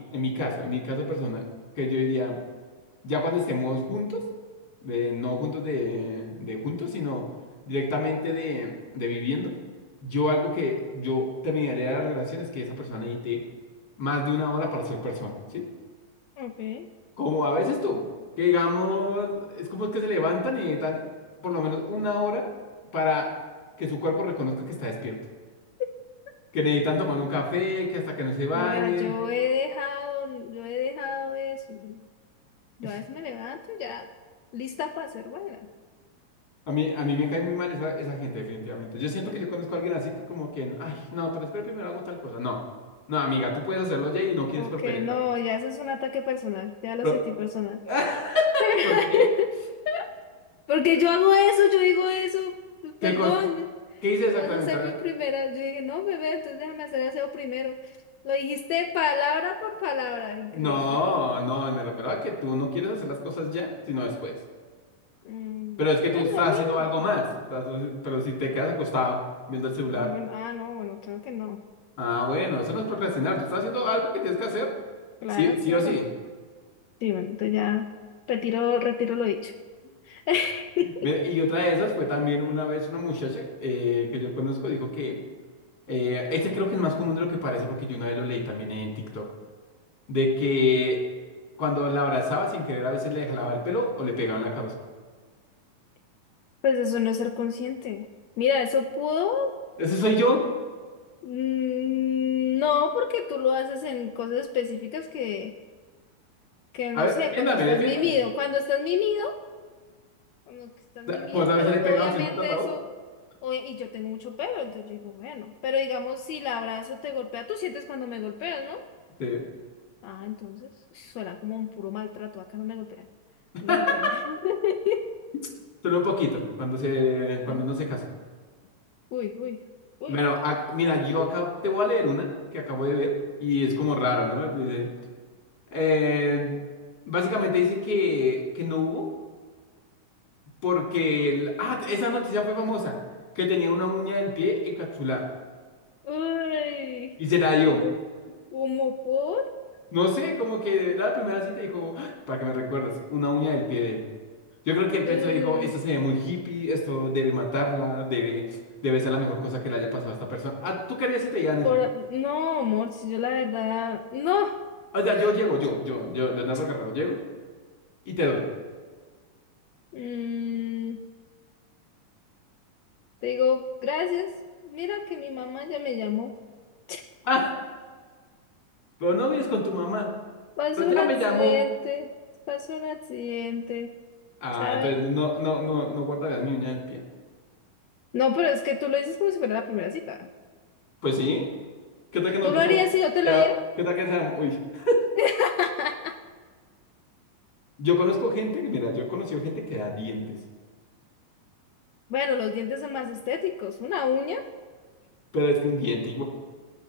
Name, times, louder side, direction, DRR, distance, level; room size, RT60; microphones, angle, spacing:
voice 1, 0.1-1.4 1.8-2.4 3.0-4.2 4.8-7.2 7.7-9.5 10.0-13.4 14.0-15.6 17.2-18.0 18.4-21.0 21.4-22.4 22.9-23.3 23.8-25.2 26.5-29.1 32.8-33.0 36.7-42.6 43.1-45.0 47.0-47.2 47.8-49.3 53.0-53.4 54.0-54.9 60.5-64.3 65.8-69.2 69.5-70.1 72.0-74.7 75.4-76.0 81.0-85.2 85.9-89.2 90.1-91.0 91.6-94.7 99.8-100.4 106.9-108.0 111.1-112.7 119.2-119.4 123.7-124.2 125.8-128.1 130.1-132.3 132.5-134.9 135.7-136.6 137.1-139.1 140.6-142.9 143.3-145.2 147.2-147.8 149.9-154.0 154.7-158.4 158.8-161.7 164.9-167.2 168.1-168.4 177.2-177.6 179.0-180.1 180.8-181.6 184.4-187.0 191.0-191.5 192.1-192.8 193.2-193.5 193.8-195.0 197.8-200.4 205.3-206.2, left 3 dB, 35° left, 0 dB, 3.1 m, -26 dB
voice 2, 16.4-16.9 18.8-19.0 28.5-32.0 32.8-34.1 34.5-35.7 39.2-39.4 44.6-47.8 48.6-49.5 49.9-50.1 50.7-52.5 52.8-53.7 54.3-57.8 58.2-61.0 65.2-65.8 66.1-66.9 69.9-71.6 75.2-76.0 77.0-77.9 78.3-79.5 80.1-81.1 96.6-98.1 98.4-99.5 101.2-105.5 106.7-109.3 110.5-110.7 111.0-112.8 113.4-118.8 120.0-120.7 120.9-123.1 123.6-124.0 124.3-125.0 127.5-127.7 129.1-129.6 130.0-130.2 131.2-131.3 146.0-147.1 147.6-147.9 148.5-149.5 155.0-155.7 161.6-164.5 165.4-165.6 166.5-166.6 169.9-171.0 173.2-174.3 174.6-176.3 176.9-177.0 180.6-182.1 182.5-183.9 184.6-185.0 188.1-190.3 192.4-193.6 195.2-196.1 202.1-204.4, left 8 dB, 80° left, 6 dB, 1.6 m, -27 dB
17.5 x 10.0 x 5.9 m, 1.5 s
omnidirectional pair, 3.9 m